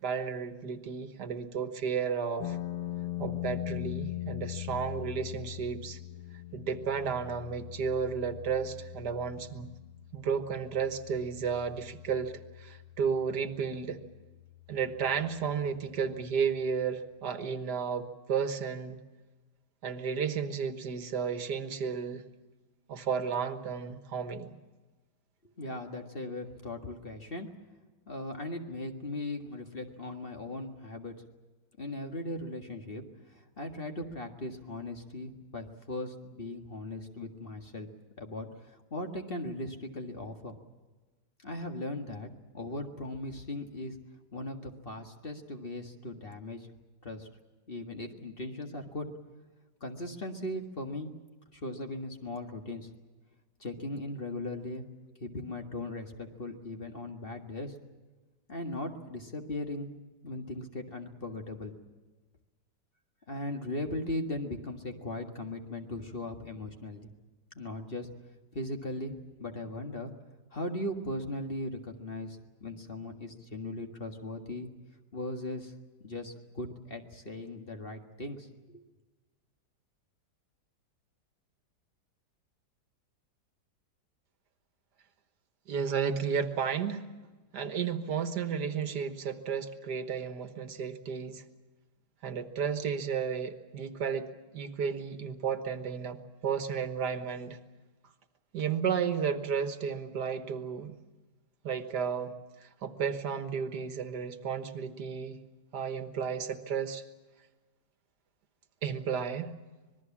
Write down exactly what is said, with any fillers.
vulnerability and without fear of, of battery and a strong relationships depend on a mature trust and once broken trust is uh, difficult to rebuild and uh, transform ethical behavior uh, in a person and relationships is uh, essential for long term harmony. Yeah, that's a very thoughtful question. Uh, and it makes me reflect on my own habits. In everyday relationship, I try to practice honesty by first being honest with myself about what I can realistically offer. I have learned that overpromising is one of the fastest ways to damage trust, even if intentions are good. Consistency for me shows up in small routines, checking in regularly, keeping my tone respectful even on bad days, and not disappearing when things get unforgettable. And reliability then becomes a quiet commitment to show up emotionally, not just physically. But I wonder, how do you personally recognize when someone is genuinely trustworthy versus just good at saying the right things? Yes, I a clear point. And in a personal relationships, a trust create a emotional safeties, and a trust is uh, equally equally important in a personal environment. Employees a trust employee to like uh, uh, perform duties and responsibility. Uh, implies a trust employer.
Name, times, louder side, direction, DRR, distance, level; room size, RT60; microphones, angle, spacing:
voice 1, 0.0-2.6 3.2-6.0 6.5-9.7 10.1-12.3 12.6-14.0 14.7-19.0 19.8-22.2 22.9-24.5 85.7-87.0 87.5-91.4 92.2-94.3 94.5-97.6 98.5-100.9 101.6-102.3 102.6-105.4 105.7-107.0 108.8-109.5, right 6 dB, 70° right, 9 dB, 1.9 m, -33 dB
sound 1, 2.4-16.4, left 16 dB, 70° left, 1.6 m, -42 dB
voice 2, 25.6-27.5 28.1-31.1 31.8-37.9 38.2-40.6 41.4-44.0 44.3-46.7 47.0-47.3 47.7-49.1 49.8-51.1 51.5-52.9 53.6-54.8 55.2-57.8 58.5-59.9 60.2-61.7 63.3-67.1 67.5-68.1 68.5-70.1 70.5-74.7 75.1-75.7 76.0-78.8, left 1 dB, 30° left, 4 dB, 1.9 m, -38 dB
26.0 x 20.5 x 7.3 m, 1.2 s
omnidirectional pair, 1.9 m